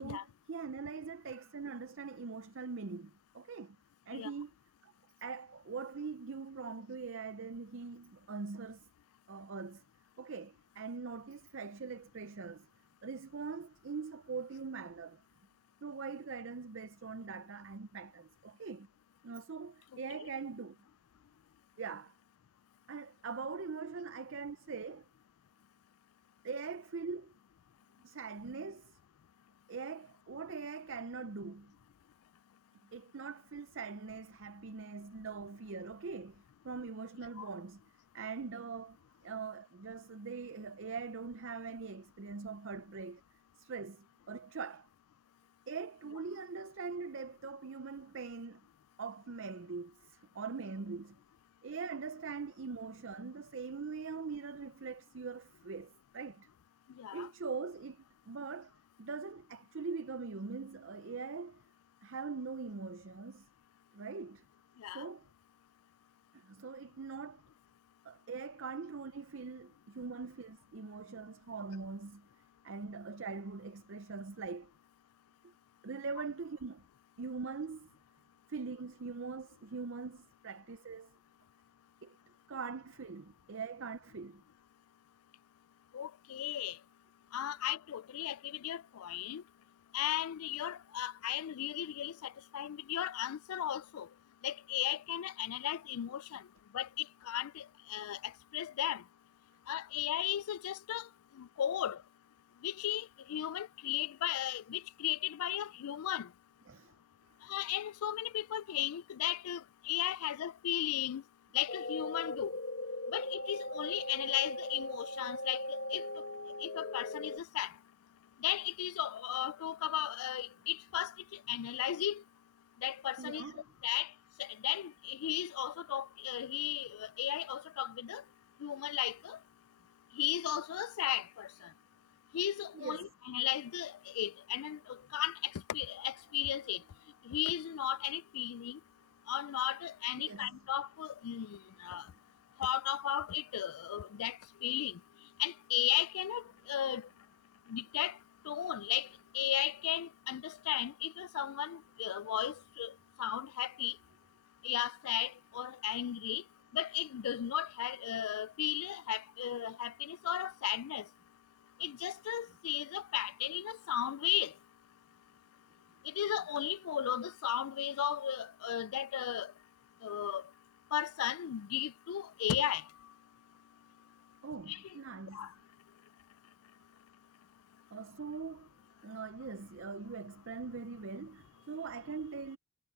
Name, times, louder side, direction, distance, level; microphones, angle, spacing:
voice 1, 0.0-3.8 4.1-4.5 4.8-4.9 5.2-8.9 9.3-9.8 10.2-12.7 13.0-15.2 15.8-18.9 19.2-20.8 21.8-22.1 22.9-25.0 26.4-27.3 28.0-28.9 29.7-31.7 32.9-37.8 38.1-39.0 39.2-43.2 43.6-44.9 45.7-48.6 49.0-51.2 51.6-56.5 57.1-58.7 59.0-61.6 62.0-63.5 63.9-64.4 64.9-65.3 66.3-67.4 68.0-72.3 72.6-74.7 75.4-75.5 75.8-76.8 77.2-77.9 78.5-81.1 82.0-82.2 82.5-84.4 106.7-106.9 123.2-123.6 132.7-133.1 140.3-140.6 174.4-175.5 177.9-178.7 179.0-182.6, right 4 dB, 60° right, 0.6 m, -42 dB
voice 2, 57.0-57.3 64.8-65.0 85.9-86.7 87.3-89.4 89.9-94.1 94.4-96.4 96.7-96.9 97.3-97.6 97.9-98.2 98.5-99.0 99.7-101.0 101.4-102.0 102.6-106.3 107.5-109.6 109.9-111.2 111.5-112.5 113.1-115.6 115.9-116.0 116.6-117.7 118.4-121.1 121.5-122.2 122.8-123.4 123.8-124.1 124.4-128.2 128.6-129.4 130.2-131.5 132.3-134.8 135.1-136.8 137.3-138.8 139.3-142.0 142.6-145.0 145.4-146.4 146.7-147.0 147.7-148.1 148.5-149.1 149.3-152.9 153.2-153.9 154.6-156.4 156.7-161.0 161.8-164.5 166.2-169.5 170.0-170.4 170.9-172.8 174.7-174.8 175.3-175.5, left 11 dB, 80° left, 0.4 m, -35 dB
sound 1, 111.7-117.4, left 1 dB, 65° left, 1.7 m, -39 dB
head